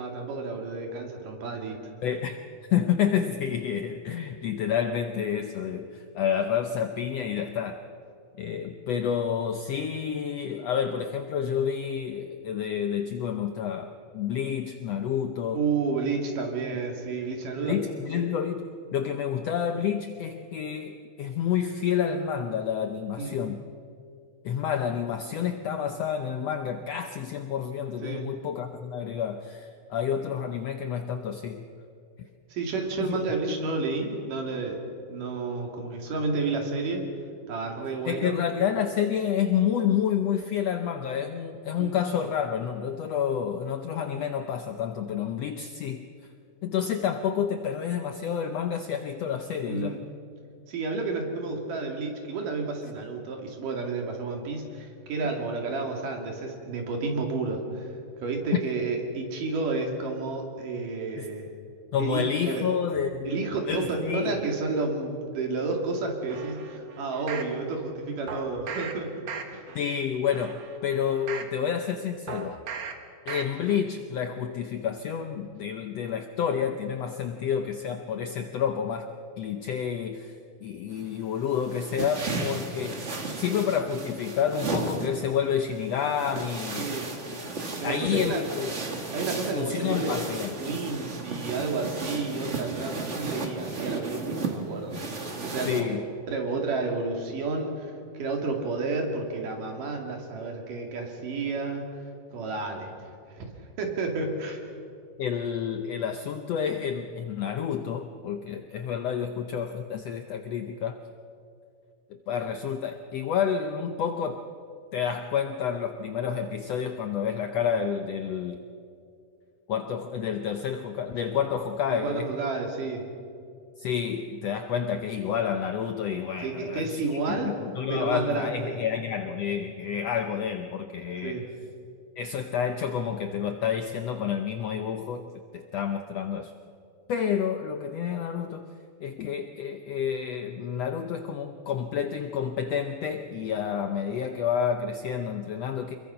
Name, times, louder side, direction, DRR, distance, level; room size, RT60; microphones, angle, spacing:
voice 1, 0.0-1.9 15.5-17.8 23.2-23.4 28.0-28.3 32.5-37.1 37.5-38.4 41.8-42.0 49.7-50.0 50.7-57.9 58.2-61.5 62.0-62.7 63.3-69.7 86.8-87.1 87.8-88.5 89.1-90.2 90.6-95.0 95.4-96.0 96.3-101.9 102.3-102.9 103.3-103.5 103.8-104.6 122.0-123.0 126.4-127.6 127.9-128.8 131.2-131.5, right 3 dB, 75° right, 2 dB, 4.0 m, -31 dB
voice 2, 2.0-2.4 2.7-7.9 8.4-15.7 17.6-23.6 24.4-31.7 33.0-33.6 38.0-46.1 46.6-50.0 61.2-61.3 61.9-64.4 69.7-72.6 73.3-87.0 87.8-88.7 89.5-90.6 95.6-96.0 105.2-111.0 112.1-114.4 114.9-118.6 119.7-122.3 123.8-127.0 127.3-131.4 132.2-136.5 137.1-138.7 139.0-145.9, left 8 dB, 75° left, 7 dB, 1.5 m, -29 dB
sound 1, 66.3-67.5 68.3-68.9 69.3-69.8 70.2-71.5 72.3-72.9 73.3-73.8 74.2-74.3, right 6 dB, 55° right, 2.1 m, -38 dB
sound 2, 80.9-95.8, right 3 dB, 30° right, 1.4 m, -35 dB
26.5 x 22.0 x 5.7 m, 2.4 s
omnidirectional pair, 3.9 m